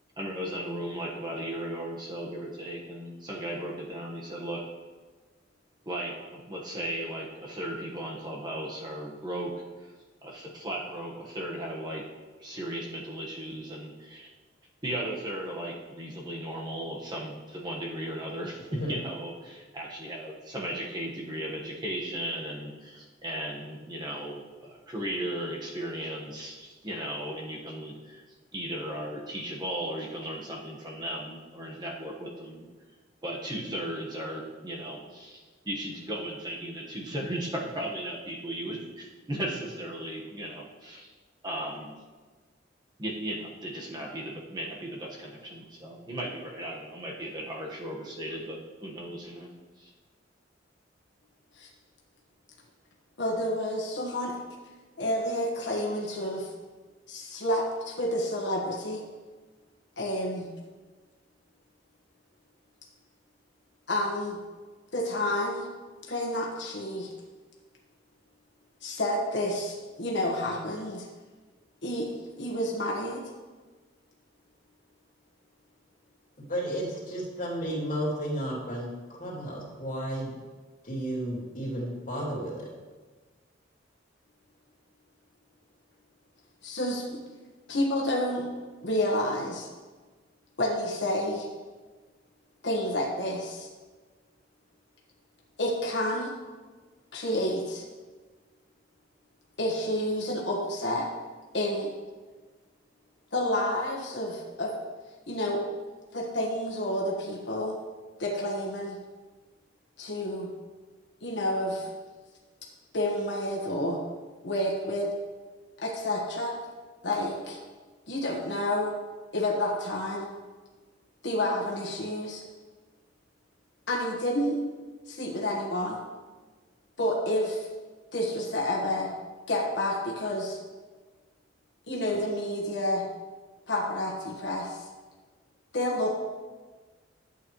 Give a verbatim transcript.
I don't know, I was in a room like about a year ago or so, give or take, and some guy broke it down. He said, look, like, let's say like a third of people on Clubhouse are broke, a th- flat broke, a third have like serious mental issues, and the other third are like reasonably normal of some to one degree or another, you know, actually have some educate degree of education and, and, you know, career experience, you know, and you can either are teachable or you can learn something from them or network with them. But two thirds are, you know, you should go in thinking that two thirds are probably not people you would necessarily, you know, um, you, you know, they just not be the may not be the best connection. So he might be right. I don't know. It might be a bit harsh or overstated, but who knows? You know. Well, there was someone earlier claiming to have slept with a celebrity, um, and the time frame that she said this, you know, happened, he, he was married. But it's just somebody mouthing off on Clubhouse. Why do you even bother with it? So people don't realise when they say things like this, it can create issues and upset in the lives of, of, you know, the things or the people they're claiming to, you know, have been with or worked with, et cetera. Like, you don't know if at that time they were having issues. And he didn't sleep with anyone. But if this was to ever get back, because, you know, the media, paparazzi press, they'll look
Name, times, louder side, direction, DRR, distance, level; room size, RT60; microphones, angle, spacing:
voice 1, 0.2-4.6 5.8-9.5 10.2-12.0 12.4-14.3 14.8-28.2 28.5-32.7 33.2-41.1 41.4-41.9 43.0-49.5 49.8-49.9, right 1 dB, 25° right, -2 dB, 1.4 m, -36 dB
voice 2, 53.2-54.4 55.0-56.5 57.1-59.0 60.0-60.5 63.9-64.4 64.9-65.7 66.0-67.1 68.8-71.1 71.8-72.1 72.4-73.2 86.6-87.0 87.7-88.5 88.8-89.7 90.6-91.5 92.6-93.7 95.6-96.3 97.1-97.8 99.6-101.1 101.5-101.9 103.3-104.7 105.3-105.6 106.1-107.8 108.2-109.0 110.0-110.5 111.2-111.9 112.9-114.0 114.4-115.1 115.8-116.6 117.0-117.6 118.1-119.0 119.3-120.3 121.2-122.4 123.9-124.6 125.1-126.0 127.0-127.7 128.1-129.1 129.5-130.6 131.9-133.0 133.7-134.9 135.7-136.1, left 1 dB, 70° left, -2 dB, 1.4 m, -29 dB
voice 3, 76.5-80.3 80.8-82.7, equal, 45° left, -5 dB, 2.9 m, -33 dB
12.0 x 8.2 x 3.1 m, 1.4 s
head